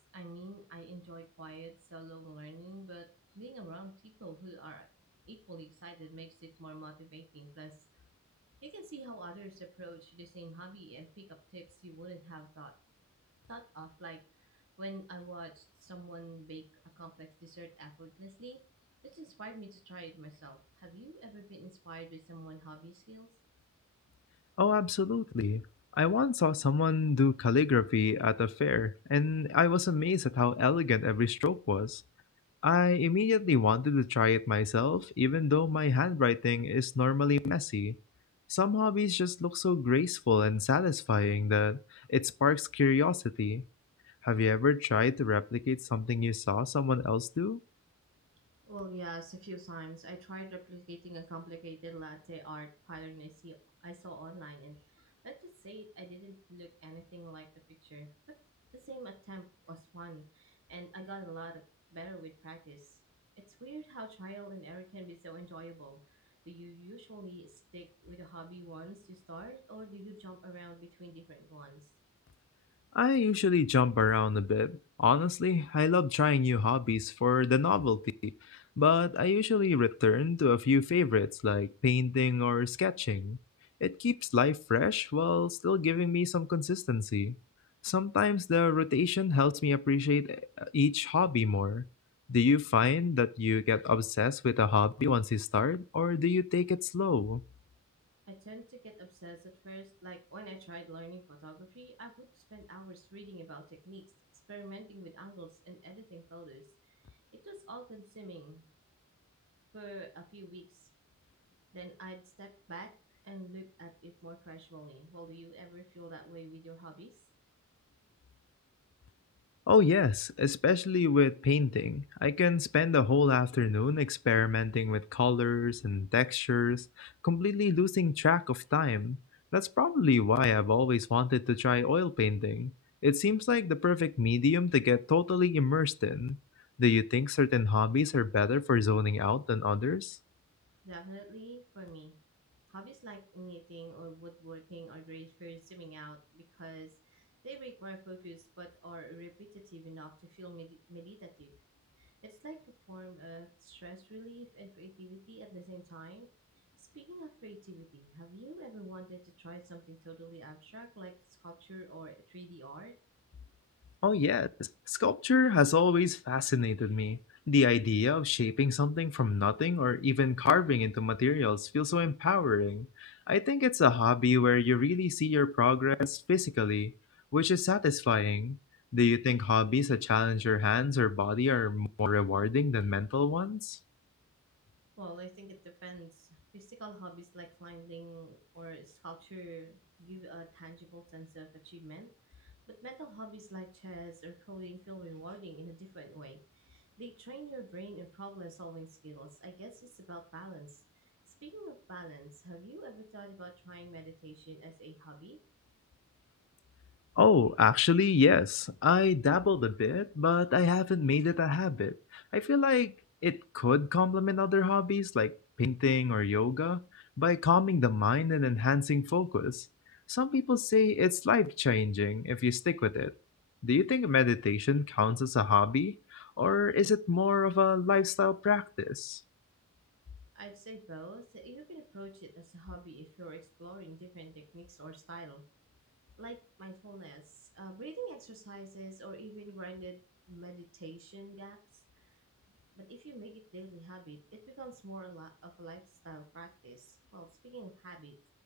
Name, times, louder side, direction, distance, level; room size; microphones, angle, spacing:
voice 1, 0.1-3.1 3.3-4.8 5.3-7.7 8.6-11.3 11.5-12.7 13.5-14.2 14.5-16.6 17.0-18.6 19.0-23.3 48.6-57.5 57.8-58.1 58.7-61.6 61.9-62.9 63.6-71.8 98.3-104.0 104.5-107.2 107.4-108.7 109.7-110.8 111.7-112.9 113.2-117.1 140.8-142.2 142.7-151.5 152.0-156.3 156.8-161.1 161.4-163.0 178.9-179.1 185.0-200.7 201.0-201.1 201.4-205.4 230.3-235.4 236.2-241.8 242.5-248.2, right 2 dB, 70° right, 1.8 m, -47 dB
voice 2, 24.6-25.6 26.0-32.0 32.6-38.0 38.5-41.8 42.1-43.6 44.2-47.6 72.9-83.4 83.8-87.4 87.8-91.9 92.3-97.4 119.7-129.2 129.5-132.7 133.0-136.4 136.8-140.2 164.0-167.2 167.5-176.9 177.3-178.6 178.9-183.8 207.2-212.9 213.2-215.3 215.6-216.8 217.2-219.6 220.1-223.1 223.6-229.2, left 5 dB, 65° left, 0.4 m, -27 dB
8.6 x 6.3 x 5.2 m
head